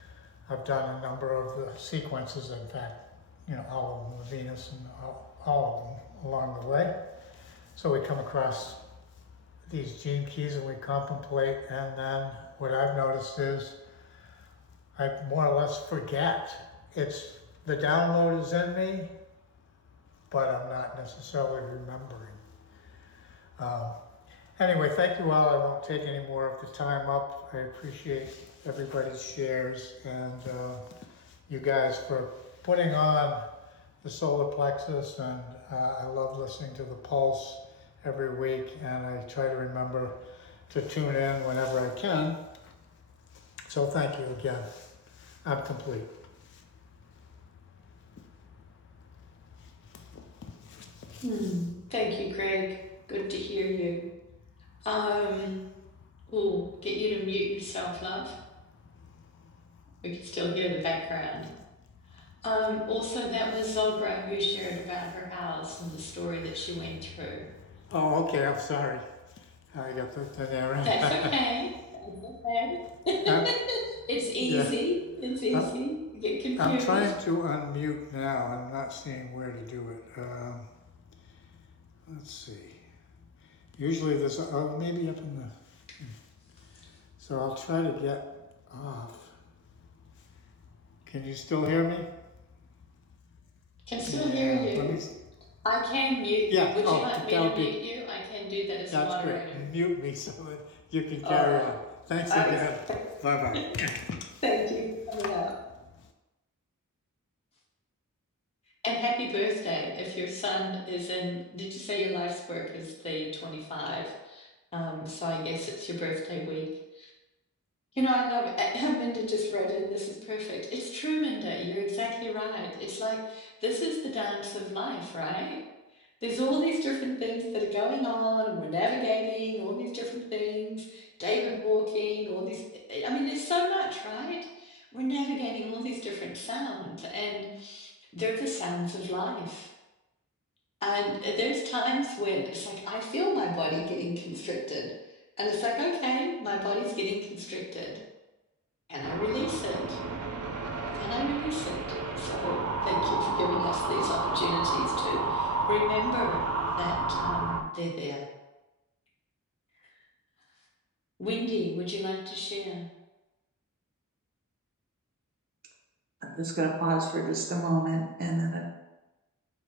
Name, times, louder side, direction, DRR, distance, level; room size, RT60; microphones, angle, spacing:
voice 1, 0.0-2.9 3.5-8.7 9.7-13.7 14.2-14.3 15.0-16.7 16.9-17.3 17.7-19.1 20.3-22.4 23.3-23.9 24.3-30.8 31.2-31.3 31.5-32.3 32.6-33.5 34.0-37.6 38.0-42.4 43.7-44.9 45.2-46.1 50.1-50.2 50.6-51.2 67.9-69.0 69.7-71.1 73.3-73.4 74.4-74.7 75.5-75.7 76.6-80.7 82.1-82.8 83.8-85.5 86.0-86.2 87.2-88.2 88.7-89.3 91.1-92.1 94.1-95.1 96.5-97.0 97.3-97.7 98.9-100.6 100.9-101.7 102.1-102.7 103.2-104.4, left 5 dB, 55° left, 5 dB, 0.3 m, -30 dB
voice 2, 51.2-52.7 53.1-54.0 54.8-55.6 56.3-58.3 60.0-61.4 62.1-67.4 70.8-71.7 72.0-72.8 73.1-77.1 93.9-95.0 95.6-99.6 101.2-101.7 102.3-102.5 103.0-103.1 104.4-105.5 108.8-116.7 116.9-117.1 117.9-125.6 126.2-132.6 132.9-139.7 140.8-144.9 145.4-147.9 148.9-150.0 151.0-151.8 152.2-156.4 156.8-158.3 161.2-162.9, left 1 dB, 25° left, -3 dB, 0.8 m, -31 dB
sound 1, 149.0-157.6, right 3 dB, 85° right, 0.5 m, -31 dB
voice 3, 166.2-168.7, right 2 dB, 40° right, 0 dB, 0.6 m, -29 dB
4.7 x 2.0 x 4.2 m, 1.0 s
head